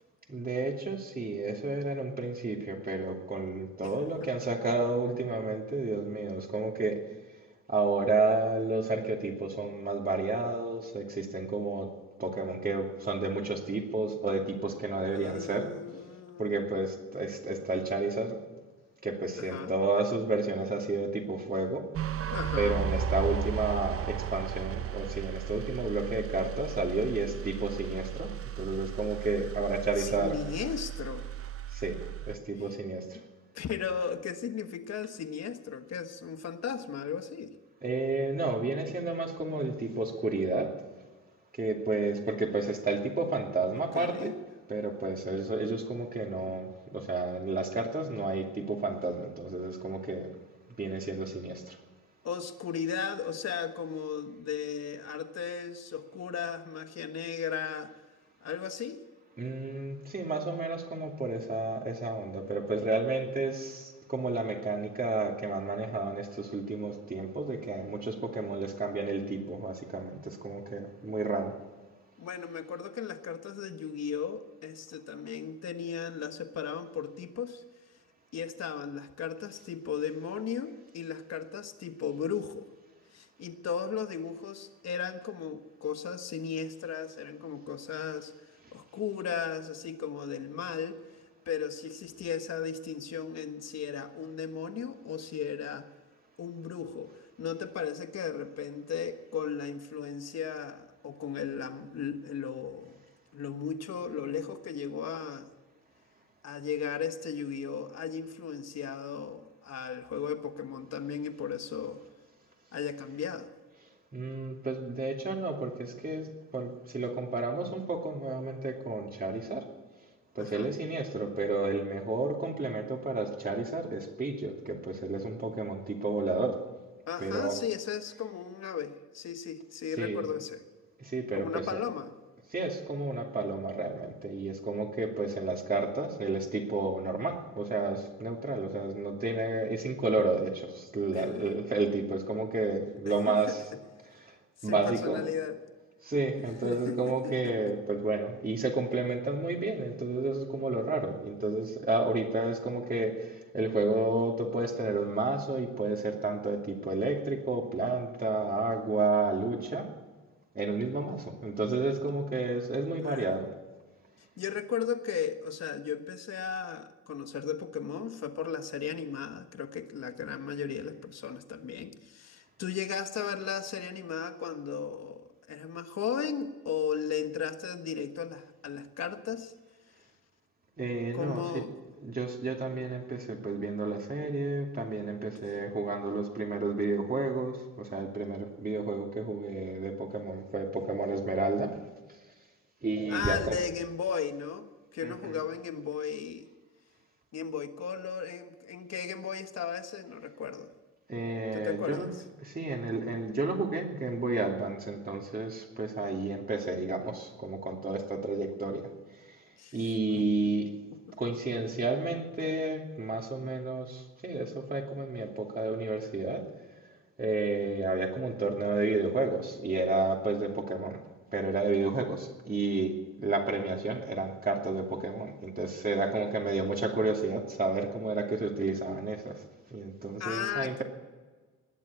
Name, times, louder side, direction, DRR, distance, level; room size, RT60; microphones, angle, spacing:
voice 1, 0.3-7.0 7.7-11.9 12.2-15.7 16.4-18.4 19.0-21.9 22.5-30.4 31.7-32.0 32.2-33.2 37.8-40.7 41.6-44.3 44.7-50.3 50.8-51.8 59.4-71.5 114.1-119.7 120.3-126.6 127.2-127.5 130.0-130.2 131.0-131.8 132.5-143.6 144.2-144.3 144.6-145.2 146.0-159.9 160.5-163.5 180.8-181.4 182.0-191.8 192.8-193.6 195.0-195.4 201.1-202.1 202.4-208.8 209.3-209.4 209.7-210.7 211.2-216.4 217.2-221.0 221.3-229.4 229.7-230.8, right 3 dB, 30° right, 2 dB, 2.7 m, -31 dB
voice 2, 15.1-16.5 19.4-19.7 22.3-22.8 30.0-31.3 33.5-37.5 43.8-44.3 52.2-57.9 58.4-59.0 72.2-77.6 78.3-82.7 83.1-88.3 88.7-91.0 91.5-95.9 96.4-103.0 103.3-105.5 106.4-112.0 112.7-113.5 120.4-120.7 127.1-130.6 131.3-132.1 141.1-141.5 143.1-143.6 144.6-145.6 146.6-147.0 147.2-147.7 163.0-163.3 164.4-179.5 181.1-181.7 193.1-196.5 197.3-200.7 201.5-202.2 209.6-209.8 210.1-210.3 210.9-211.2 230.2-230.8, left 7 dB, 60° left, 9 dB, 1.3 m, -36 dB
sound 1, 21.9-32.4, right 9 dB, 50° right, 0.7 m, -35 dB
20.0 x 7.6 x 8.5 m, 1.3 s
cardioid pair, 90°, 30 cm